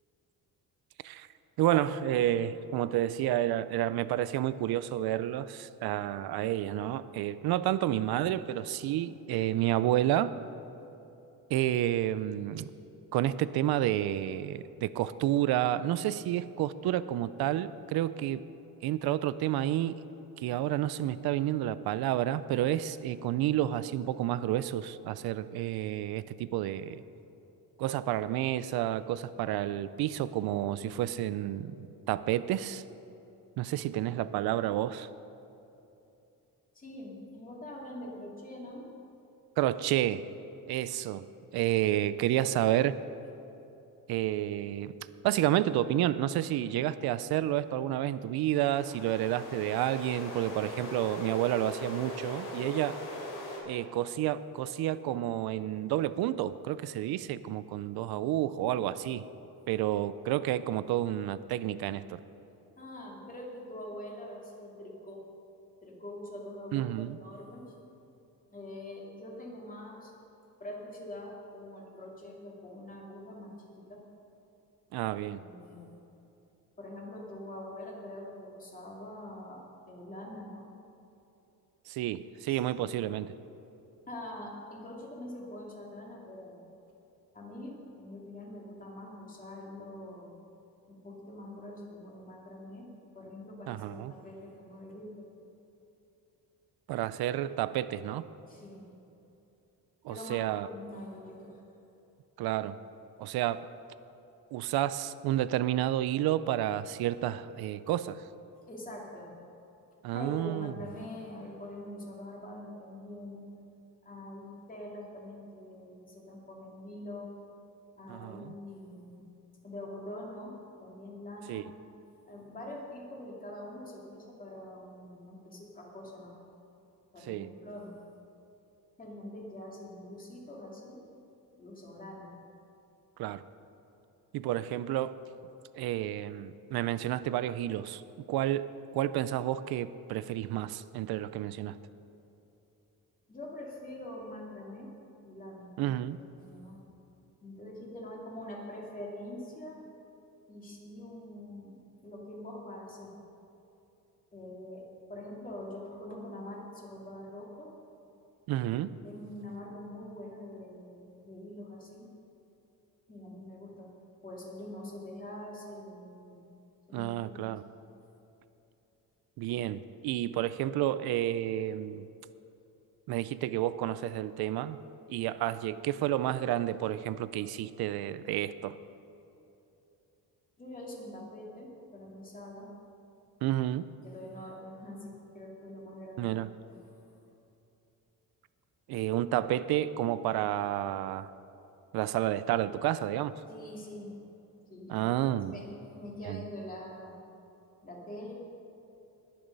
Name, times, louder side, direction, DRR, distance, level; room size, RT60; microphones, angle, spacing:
voice 1, 1.6-10.3 11.5-12.7 13.1-18.4 18.8-20.0 20.4-27.0 27.8-32.8 33.6-35.1 39.6-40.2 40.7-41.2 41.5-42.9 44.1-45.0 45.2-53.0 53.7-59.2 59.7-62.2 66.7-67.2 74.9-75.4 81.9-83.3 93.7-94.1 96.9-98.2 100.0-100.7 102.4-102.8 103.2-103.7 104.5-108.2 110.0-110.7 118.1-118.5 121.5-121.6 127.3-127.5 133.2-133.4 134.3-135.2 135.7-138.0 138.3-141.8 145.8-146.2 158.5-158.9 166.9-167.6 169.4-172.1 173.1-174.8 175.1-178.8 183.4-183.9 186.2-186.5 188.9-191.3 191.9-193.3 194.9-195.6 196.2-196.4, right 13 dB, 80° right, 15 dB, 0.5 m, -30 dB
voice 2, 36.7-38.9 62.8-65.2 65.8-67.7 68.5-70.1 70.6-74.0 75.3-75.9 76.8-80.7 82.5-83.0 84.1-86.6 87.3-90.3 90.9-95.3 98.5-98.9 100.1-101.6 108.7-109.3 110.1-113.4 114.0-117.3 118.0-119.2 119.6-121.7 122.2-126.3 127.1-127.9 129.0-131.0 131.6-132.3 143.3-144.9 145.2-146.0 146.3-146.8 147.4-149.8 150.5-153.1 154.3-157.7 159.0-162.1 163.1-163.9 164.2-166.4 166.9-167.5 180.6-182.7 184.0-186.3 186.7-186.8 193.5-194.2 194.7-195.1 195.5-197.2 197.8-198.3, left 1 dB, 20° left, -2 dB, 2.6 m, -44 dB
sound 1, 48.5-53.6, left 1 dB, 80° left, 3.5 m, -41 dB
20.5 x 7.1 x 5.4 m, 2.9 s
cardioid pair, 135°, 37 cm